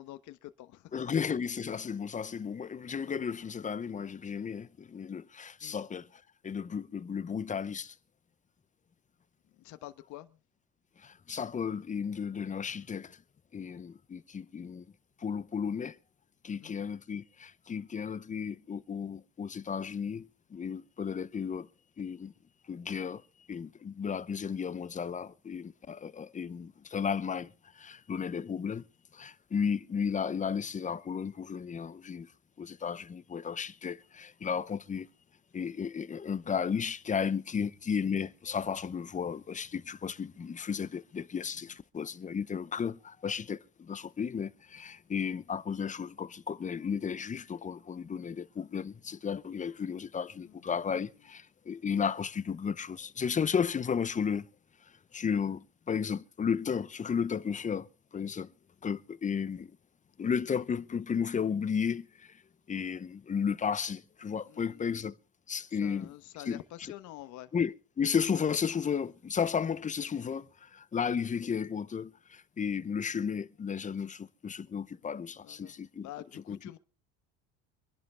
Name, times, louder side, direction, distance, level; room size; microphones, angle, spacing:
voice 1, 0.0-0.9 5.6-5.8 9.5-10.4 16.5-16.7 50.4-51.0 64.5-65.1 65.7-67.5 75.3-75.8 76.0-76.8, left 15 dB, 60° left, 1.1 m, -48 dB
voice 2, 0.9-7.9 11.0-13.2 13.5-14.9 15.2-16.0 16.4-21.7 22.0-22.3 22.7-23.2 23.5-28.9 29.1-32.3 32.6-35.1 35.5-54.5 54.8-58.5 58.8-59.7 60.2-62.4 62.7-65.2 65.5-66.1 66.5-66.6 67.5-76.1 76.5-76.8, left 6 dB, 20° left, 0.7 m, -34 dB
25.5 x 11.0 x 3.4 m
supercardioid pair, 100°, 34 cm